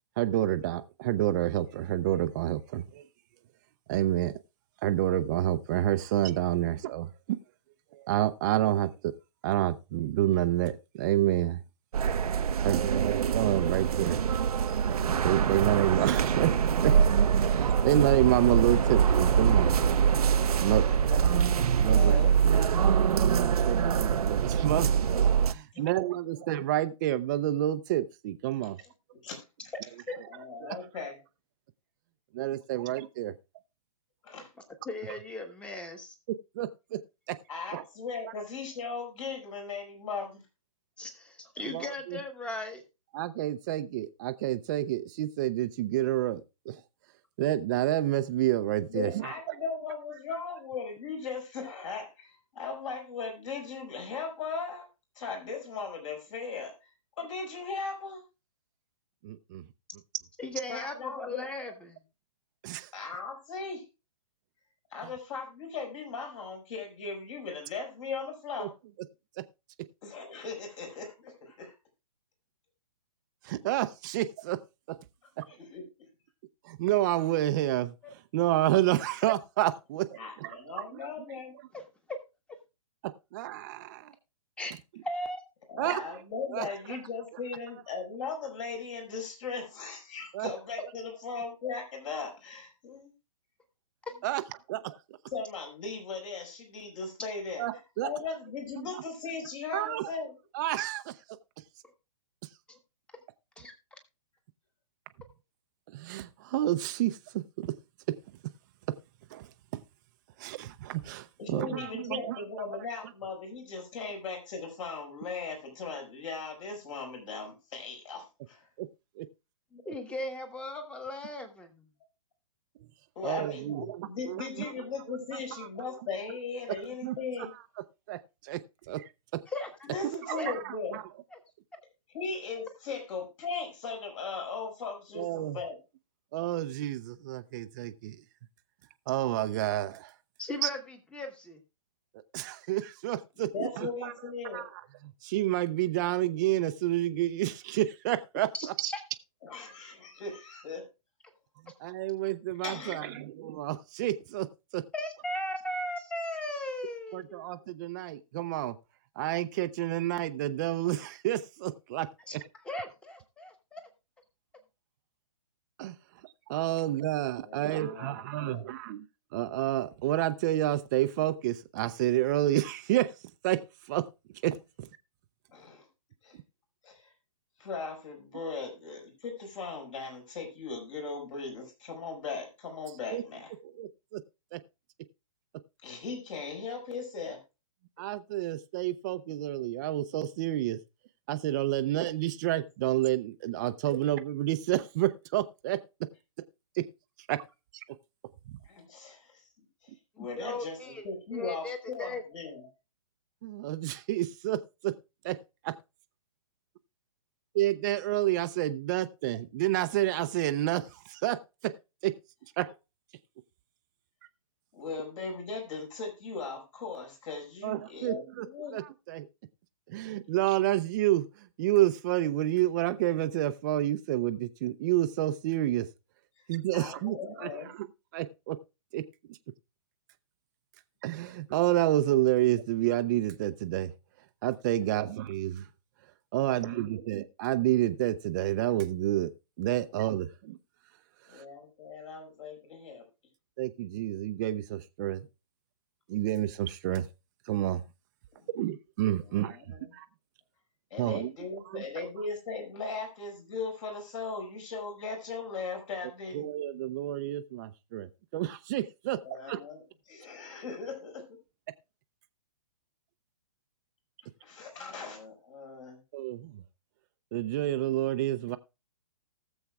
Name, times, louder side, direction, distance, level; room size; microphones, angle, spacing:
voice 1, 0.2-3.1 3.9-4.3 4.8-7.4 7.9-9.2 9.4-11.6 12.6-14.3 15.2-16.6 16.8-17.0 17.4-19.8 20.6-21.2 21.8-22.8 23.1-24.9 25.5-28.8 30.6-30.8 32.3-33.3 36.6-37.0 37.3-37.4 37.7-37.8 38.2-38.3 41.6-42.2 43.1-46.8 47.4-49.6 59.2-59.6 62.6-62.9 68.6-68.7 69.4-69.5 73.4-74.6 74.9-75.0 75.4-75.5 76.6-77.9 78.3-81.0 83.3-84.1 85.8-86.1 86.5-86.7 90.3-90.5 94.2-94.4 94.7-95.0 97.6-98.1 98.8-98.9 99.7-100.1 100.5-101.1 105.9-107.8 108.1-108.2 108.9-109.0 109.3-109.5 109.7-109.8 110.4-112.4 118.8-118.9 119.2-119.3 123.2-124.7 125.6-125.7 127.0-127.2 128.1-128.6 128.9-129.4 130.2-130.6 130.9-131.0 135.2-135.6 136.3-138.2 139.1-140.1 140.6-140.7 142.3-144.1 144.5-144.7 145.2-148.9 151.8-154.9 157.1-158.8 159.2-162.4 165.8-166.0 166.5-169.0 169.3-173.1 173.4-173.6 173.9-174.1 174.4-174.9 183.1-183.2 183.6-184.2 184.5-184.6 188.0-190.8 191.3-195.8 196.8-196.9 197.3-197.4 203.4-205.0 205.2-205.4 205.6-205.7 207.6-211.7 212.0-212.2 212.6-212.7 217.6-218.5 218.7-219.3 219.9-221.3 221.6-225.9 226.5-227.9 228.1-228.6 228.9-229.1 231.0-233.9 234.4-235.6 236.3-239.3 239.6-240.6 243.6-245.3 246.1-247.1 247.5-247.8 248.5-249.6 249.9-250.1 251.0-251.3 251.7-251.8 256.3-259.6 266.1-266.6 267.3-268.6, right 14 dB, 30° right, 0.5 m, -29 dB
sound 1, 11.9-25.5, right 7 dB, 85° right, 0.6 m, -24 dB
voice 2, 12.1-12.7 21.1-21.4 21.9-22.8 29.2-29.4 30.3-31.2 34.2-34.5 37.5-40.4 48.9-54.9 55.2-56.7 57.2-58.2 60.7-61.5 62.9-63.8 64.9-68.7 70.0-71.7 75.5-75.8 80.2-81.5 85.7-93.1 95.3-97.6 98.0-100.3 111.4-118.7 123.2-127.5 129.8-131.0 132.1-135.8 143.4-144.6 149.4-150.9 152.6-153.2 167.4-168.7 175.5-175.9 176.2-176.4 176.8-177.1 177.6-183.5 185.8-187.4 198.7-199.3 200.2-202.7 214.7-218.8 226.7-227.7 235.0-235.1 236.4-236.8 241.3-243.0 248.4-248.5 249.3-249.9 250.9-256.5 259.2-261.4 264.4-266.0, left 4 dB, 60° left, 5.3 m, -38 dB
voice 3, 34.8-36.1 41.0-42.8 60.4-62.0 81.7-82.2 84.6-84.7 85.0-85.4 94.1-94.2 102.7-102.8 103.6-103.7 119.7-121.7 129.5-129.7 130.4-130.5 140.4-141.6 148.5-149.0 154.9-157.5 162.3-162.4 162.6-163.8 200.2-201.0 201.3-202.2, left 1 dB, 5° left, 1.2 m, -37 dB
19.5 x 7.1 x 2.3 m
hypercardioid pair, 150°, 19 cm